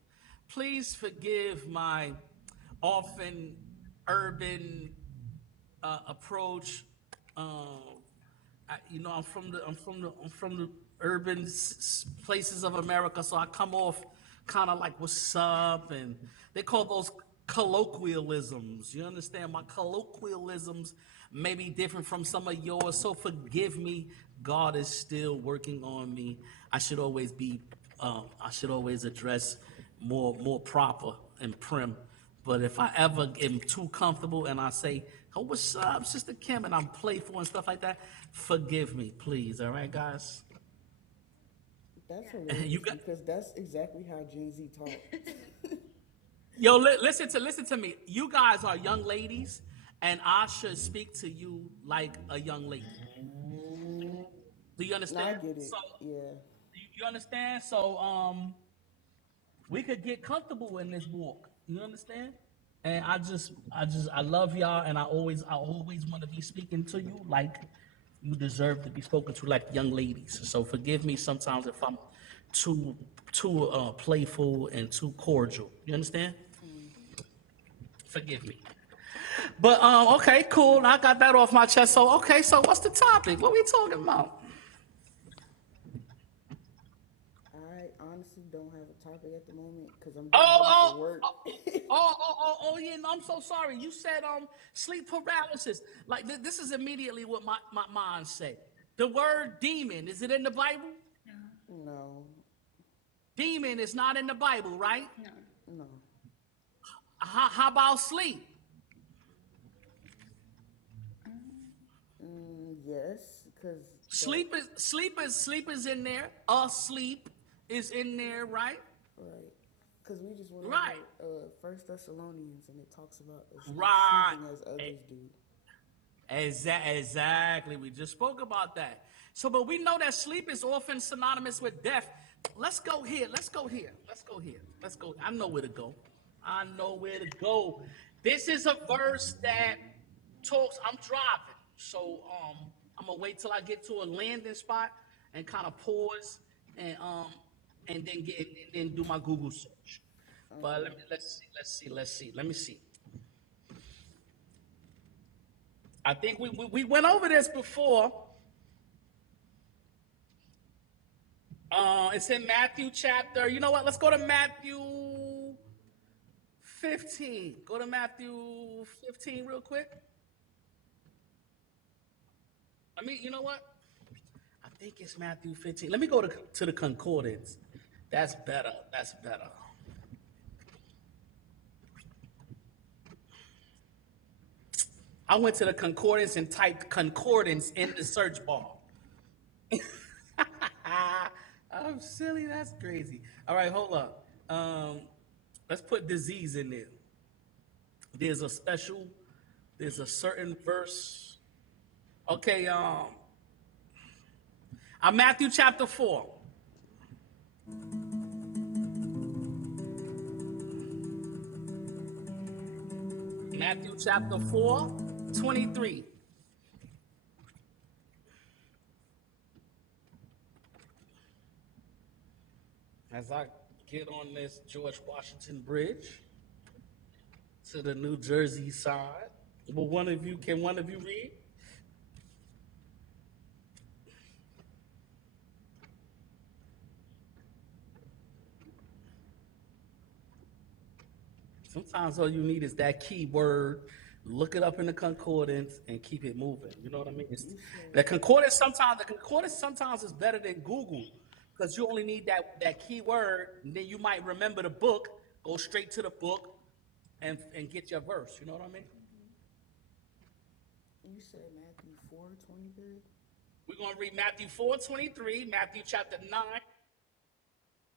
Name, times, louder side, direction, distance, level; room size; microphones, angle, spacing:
voice 1, 0.5-2.2 2.7-3.8 4.1-5.4 5.8-6.8 7.4-8.0 8.7-10.7 11.0-14.0 14.5-17.1 17.5-27.6 28.0-31.9 32.4-35.0 35.3-40.4 42.5-42.9 46.6-54.3 54.8-55.4 55.7-55.9 56.7-58.5 59.7-61.3 61.7-62.3 62.8-67.5 68.2-73.0 73.3-76.3 78.1-84.8 85.9-86.0 90.3-90.9 91.2-91.6 91.9-94.5 94.8-98.6 99.0-100.9 103.4-105.1 106.8-108.4 111.0-111.1 114.1-117.2 117.7-118.8 120.6-121.0 123.7-124.4 124.8-124.9 126.3-132.1 132.6-133.9 134.3-135.9 136.4-139.9 140.4-141.4 141.8-142.7 143.0-144.9 145.3-146.4 146.8-147.3 147.9-150.0 150.6-152.8 153.7-154.0 156.0-158.1 161.7-165.6 166.8-169.8 173.0-173.6 174.8-177.4 178.1-180.0 183.3-183.5 184.7-184.8 185.3-188.7 189.7-190.2 190.6-193.2 193.5-194.1 194.5-195.1 195.7-196.8 198.1-199.1 199.8-201.3 202.3-203.1 204.0-204.1 205.0-206.3 210.7-210.9 213.5-214.9 215.3-216.0 223.1-223.5 223.9-226.2 227.7-229.3 229.7-231.3 231.6-231.8 241.7-251.1 251.6-255.0 255.4-255.8 256.2-256.4 257.2-258.8 263.7-266.6, right 10 dB, 45° right, 1.1 m, -30 dB
voice 2, 15.3-15.7 42.2-42.5 44.8-45.6 52.6-53.2 53.6-54.2 60.8-61.1 77.0-77.1 78.8-78.9 85.4-85.6 93.8-94.0 100.1-100.2 101.2-101.7 105.2-105.5 107.2-107.4 111.2-111.9 118.2-118.5 123.6-123.8 137.1-137.5 167.4-167.5 187.8-188.2 199.8-200.1 206.7-206.8 212.3-213.0 247.9-248.1 250.9-251.5 255.5-255.8 258.9-259.4, left 11 dB, 80° left, 1.8 m, -51 dB
voice 3, 42.1-45.0 46.5-46.6 55.1-55.8 56.0-56.4 76.6-76.9 87.5-90.3 91.0-91.2 91.5-91.9 101.7-102.4 105.7-106.0 112.2-113.3 113.6-113.9 114.2-114.4 119.2-119.5 120.0-123.9 124.1-125.3 149.0-149.1 150.5-150.9 247.4-248.0 261.0-263.0, left 8 dB, 40° left, 0.9 m, -43 dB
sound 1, 207.7-215.9, left 1 dB, 10° left, 1.6 m, -37 dB
23.5 x 22.0 x 8.0 m
figure-of-eight pair, 50°, 29 cm